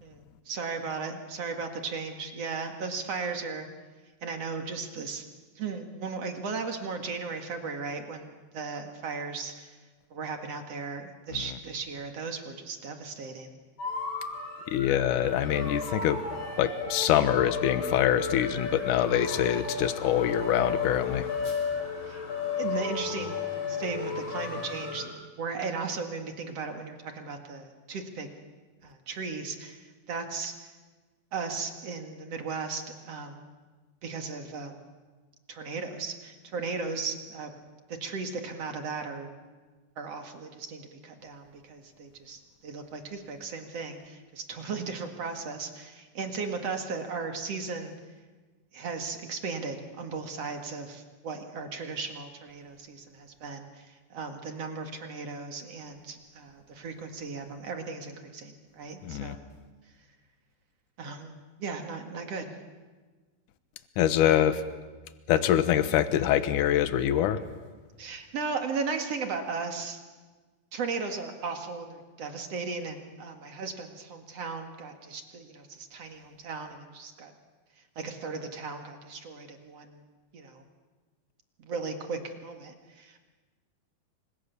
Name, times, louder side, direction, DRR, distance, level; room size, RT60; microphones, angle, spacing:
voice 1, 0.0-3.7 4.2-5.3 5.6-9.7 10.1-13.5 22.0-22.2 22.6-28.3 28.8-30.7 31.3-33.4 34.0-34.8 35.5-37.5 37.9-39.3 40.0-47.9 48.7-59.4 61.0-62.6 68.0-70.0 70.7-77.3 78.0-80.0 80.3-80.6 81.6-83.2, right 4 dB, 50° right, 5 dB, 2.6 m, -36 dB
sound 1, 13.8-25.0, left 5 dB, 45° left, 5.8 m, -34 dB
voice 2, 14.7-16.2 16.6-21.3 59.0-59.4 64.0-64.6 65.3-67.4, left 11 dB, 70° left, 11 dB, 2.5 m, -25 dB
30.0 x 25.0 x 7.0 m, 1.3 s
omnidirectional pair, 4.2 m